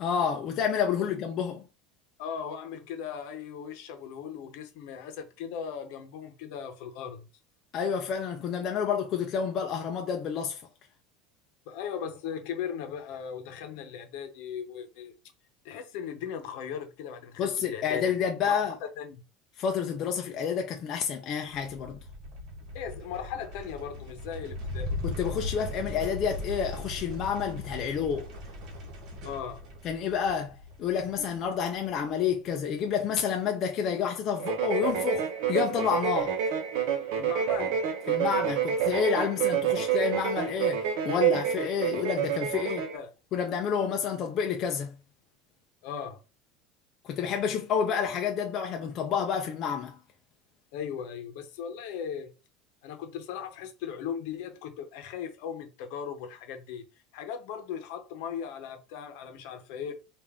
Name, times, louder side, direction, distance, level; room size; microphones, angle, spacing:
voice 1, 0.0-1.7 7.7-10.6 17.4-18.8 19.6-22.0 25.0-28.3 29.8-36.4 38.1-42.8 43.3-44.9 47.0-50.0, left 7 dB, 40° left, 0.4 m, -29 dB
voice 2, 2.2-7.3 11.7-15.1 15.6-18.0 18.4-18.6 19.0-19.2 22.7-24.9 29.2-29.6 37.2-37.8 42.9-43.1 45.8-46.2 50.7-52.3 52.8-56.8 57.1-60.0, left 8 dB, 70° left, 0.8 m, -38 dB
sound 1, 21.5-32.1, left 2 dB, 45° right, 1.3 m, -39 dB
sound 2, 34.4-43.0, right 8 dB, 70° right, 0.9 m, -28 dB
3.5 x 2.5 x 3.5 m
supercardioid pair, 145°, 0 cm